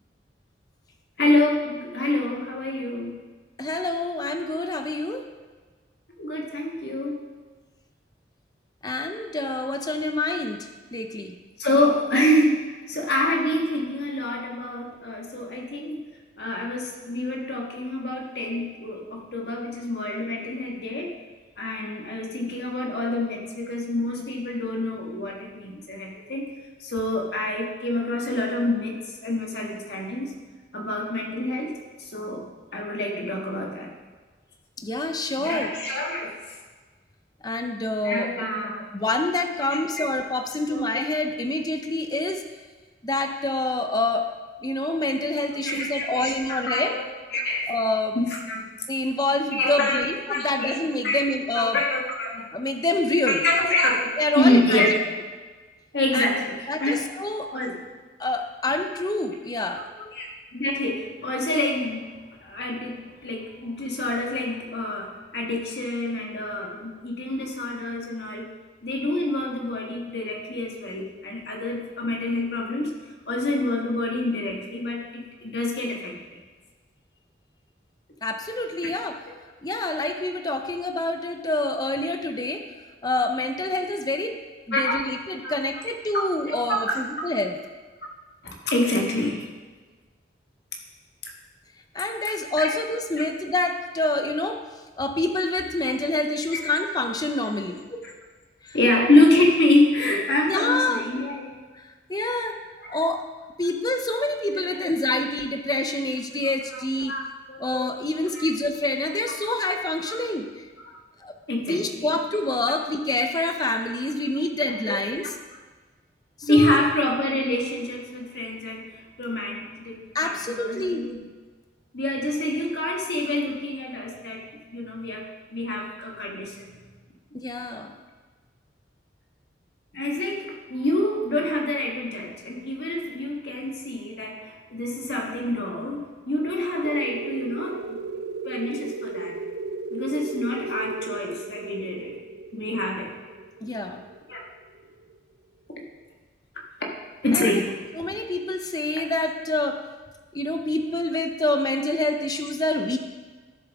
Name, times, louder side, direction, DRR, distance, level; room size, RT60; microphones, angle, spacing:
voice 1, 1.2-3.2 6.2-7.2 11.6-12.6 12.9-16.0 16.4-21.1 21.6-26.4 26.8-30.3 30.7-31.7 32.0-32.5 32.7-33.9 35.4-36.3 38.0-38.9 39.7-40.0 40.7-40.8 45.6-47.7 48.1-48.6 49.6-50.0 50.3-50.7 51.0-51.2 51.5-52.4 53.3-54.1 54.3-55.0 55.9-57.1 57.5-57.8 59.8-59.9 60.1-62.1 62.4-68.5 68.8-72.9 73.3-76.1 84.7-85.1 85.4-85.5 86.1-87.0 88.6-89.5 92.2-92.7 93.1-93.2 96.5-96.6 98.0-98.1 98.7-101.5 102.9-103.0 106.7-107.6 108.3-108.4 110.0-110.2 111.5-112.1 114.6-114.7 116.5-121.2 121.9-125.2 125.5-126.7 129.9-138.0 138.4-139.3 139.9-142.1 142.5-143.1 144.3-144.4 147.2-147.7, left 1 dB, 65° left, 0 dB, 1.6 m, -26 dB
voice 2, 3.6-5.2 8.8-10.6 10.9-11.3 34.8-35.7 37.4-38.3 38.9-42.4 43.0-44.3 44.6-46.9 47.7-48.2 48.9-51.8 52.5-53.4 54.2-54.8 56.1-56.3 56.7-57.5 58.2-60.1 78.2-79.2 79.6-82.6 83.0-84.4 84.7-87.6 91.9-94.6 95.0-98.1 98.6-98.8 100.5-101.0 101.8-102.6 102.9-103.2 103.6-107.1 107.6-110.5 111.2-111.3 111.6-115.3 116.4-116.8 120.1-121.1 127.4-127.9 143.6-144.0 147.3-147.5 148.0-149.8 150.3-153.0, left 2 dB, 20° left, 6 dB, 0.6 m, -27 dB
sound 1, 136.8-145.2, right 3 dB, 60° right, 0.4 m, -35 dB
12.5 x 7.3 x 3.6 m, 1.4 s
head